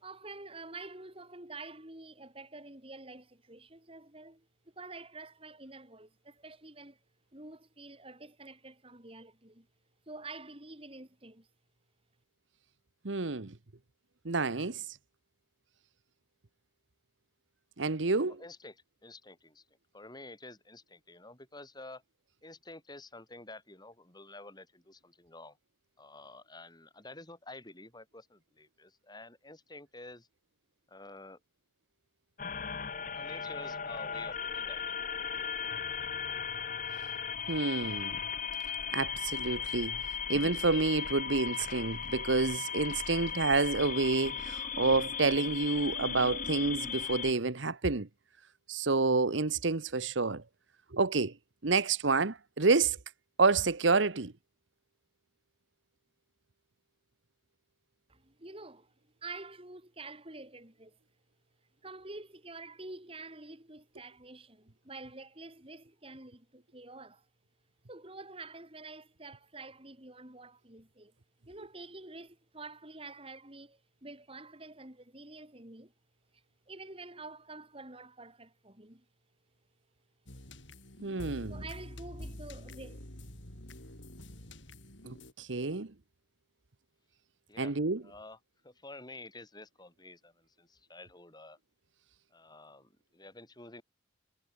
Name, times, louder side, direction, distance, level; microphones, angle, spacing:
voice 1, 0.0-4.5 4.8-7.0 7.3-9.7 10.1-11.5 58.1-61.0 61.8-67.3 67.9-71.1 71.5-75.9 76.7-79.1 81.2-83.1, right 3 dB, 30° right, 4.0 m, -48 dB
voice 2, 13.0-13.5 14.2-14.8 17.8-18.3 37.5-38.2 38.9-40.0 40.3-48.1 48.7-50.4 50.9-51.3 51.6-53.0 53.4-54.3 81.0-81.6 85.0-85.9 87.6-88.0, right 3 dB, 70° right, 1.1 m, -29 dB
voice 3, 18.3-19.6 19.9-22.0 22.4-25.6 26.0-30.3 30.9-31.4 33.2-34.9 87.5-88.4 88.6-91.6 92.3-93.8, left 2 dB, 20° left, 4.7 m, -50 dB
sound 1, 32.4-47.3, left 7 dB, 40° left, 1.5 m, -37 dB
sound 2, 80.3-85.3, left 1 dB, 70° left, 6.8 m, -47 dB
head